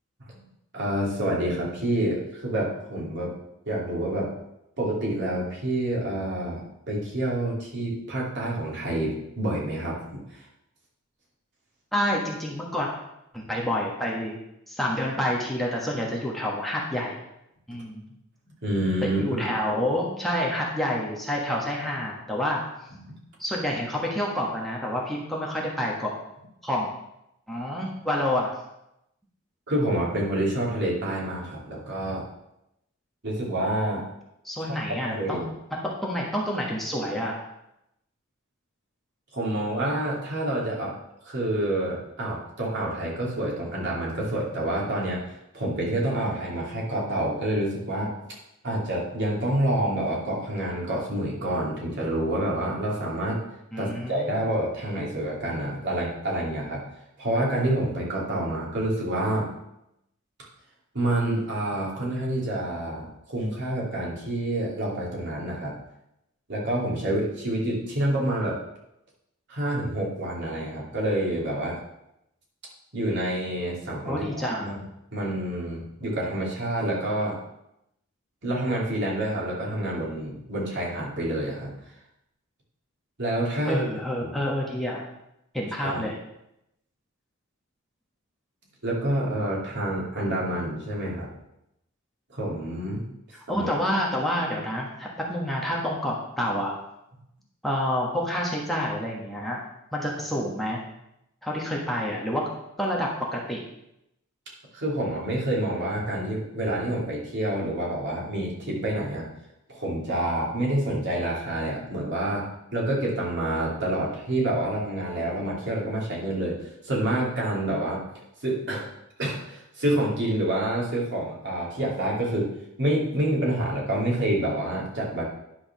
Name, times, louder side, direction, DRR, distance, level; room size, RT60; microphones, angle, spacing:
voice 1, 0.7-3.3 3.6-4.3 4.8-10.4 18.6-19.2 29.7-32.2 33.2-34.0 34.6-35.5 39.3-40.9 41.2-45.2 45.5-48.1 48.6-53.4 53.8-56.8 57.2-59.5 60.9-65.7 66.5-68.6 69.5-71.8 72.9-74.8 75.1-77.4 78.4-81.7 83.2-83.9 85.8-86.0 88.8-91.3 92.3-93.0 93.5-93.7 104.7-109.3 109.7-116.6 116.8-118.0 118.4-118.8 119.2-122.5 122.8-125.2, right 1 dB, 55° right, -4 dB, 2.9 m, -28 dB
voice 2, 11.9-12.9 13.3-14.4 14.7-17.1 17.7-18.1 19.0-22.6 23.4-26.2 26.6-26.9 27.5-28.5 34.4-37.4 53.7-54.3 74.0-74.7 83.7-85.1 85.5-86.2 93.5-96.8 97.6-99.6 99.9-100.8 101.4-102.4 102.8-103.6, left 1 dB, ahead, -3 dB, 1.3 m, -28 dB
10.5 x 5.0 x 6.1 m, 0.84 s
head